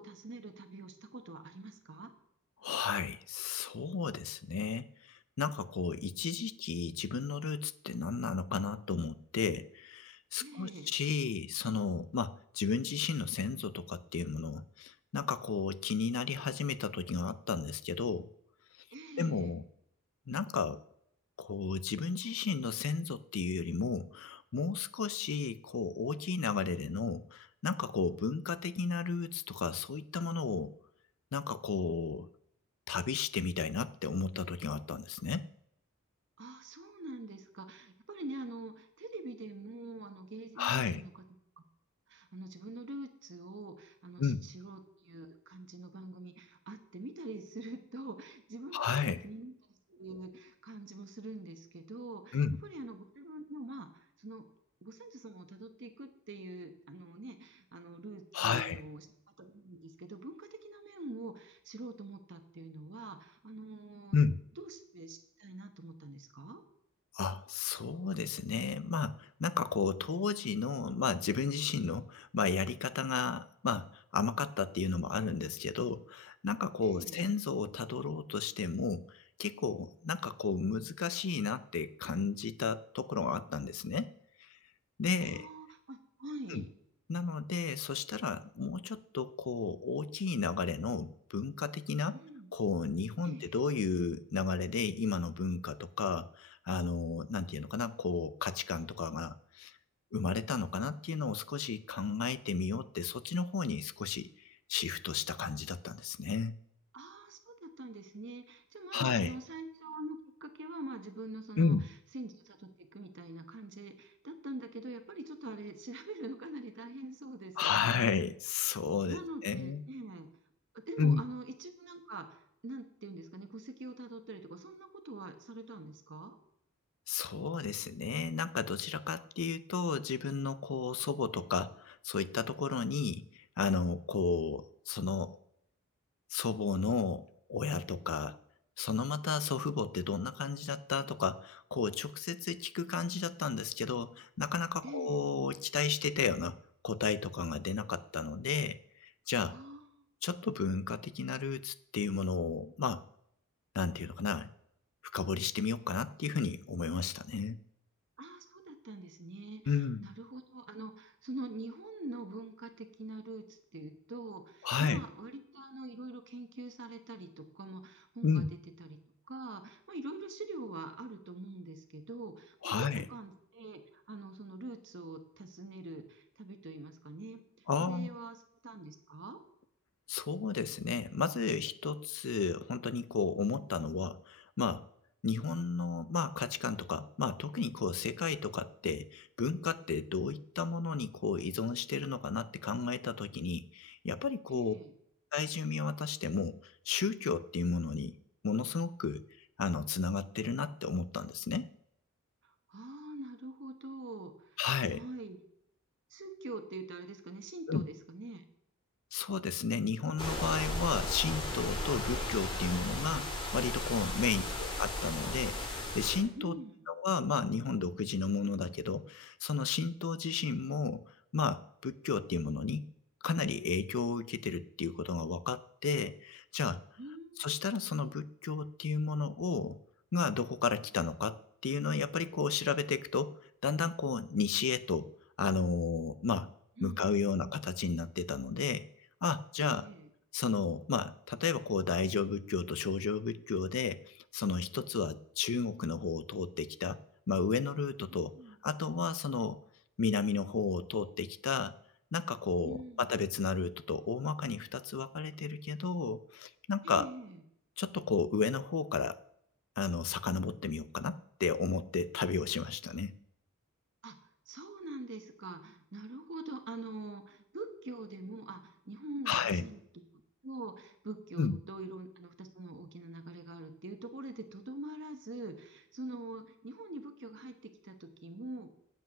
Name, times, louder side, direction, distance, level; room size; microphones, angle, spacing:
voice 1, 0.0-2.1 10.4-10.9 18.9-19.5 36.4-41.2 41.6-41.7 42.1-54.4 54.8-59.1 59.4-64.2 64.6-66.6 76.8-77.2 85.2-86.7 92.1-92.5 93.2-93.4 106.9-111.8 112.1-118.1 119.1-120.3 120.7-126.4 144.8-145.2 149.5-150.0 158.2-159.7 160.0-169.0 169.3-177.5 177.8-178.4 178.6-179.4 194.5-194.9 202.7-204.6 204.9-205.4 206.1-208.4 214.2-214.6 216.4-216.7 227.0-227.5 236.8-237.5 239.6-240.1 248.1-248.6 252.6-253.2 256.8-257.4 264.0-264.2 264.5-269.8 270.4-278.7, right 2 dB, 55° right, 1.1 m, -45 dB
voice 2, 2.6-18.3 19.2-19.6 20.3-20.8 21.4-30.7 31.3-32.3 32.9-35.5 40.6-41.0 44.2-44.5 48.7-49.2 52.3-52.6 58.3-58.8 64.1-64.4 67.1-79.1 79.4-84.1 85.0-85.5 86.5-86.6 87.1-92.2 92.5-99.7 100.1-104.3 104.7-106.6 108.9-109.3 111.6-111.8 117.6-119.8 121.0-121.2 127.1-133.2 133.6-135.4 136.3-138.4 138.8-146.6 146.8-148.8 149.3-149.6 150.2-153.0 153.7-154.5 155.1-157.6 159.7-160.1 164.6-165.0 168.2-168.5 172.6-173.1 177.7-178.1 180.1-184.8 185.2-194.7 195.3-196.6 196.9-198.1 198.4-199.2 199.6-201.7 204.6-205.0 207.7-207.8 209.1-216.6 216.9-221.0 221.3-222.8 223.2-226.8 227.4-229.8 230.1-231.4 231.6-233.3 233.6-235.1 235.4-236.5 236.8-238.8 239.2-239.9 240.3-247.0 247.3-248.3 248.6-249.6 250.0-251.7 252.1-257.1 257.8-259.2 259.8-263.2 269.3-269.6 271.4-271.6, left 5 dB, 70° left, 0.5 m, -33 dB
sound 1, 210.2-216.2, left 1 dB, 25° left, 1.7 m, -36 dB
7.9 x 7.5 x 5.8 m
head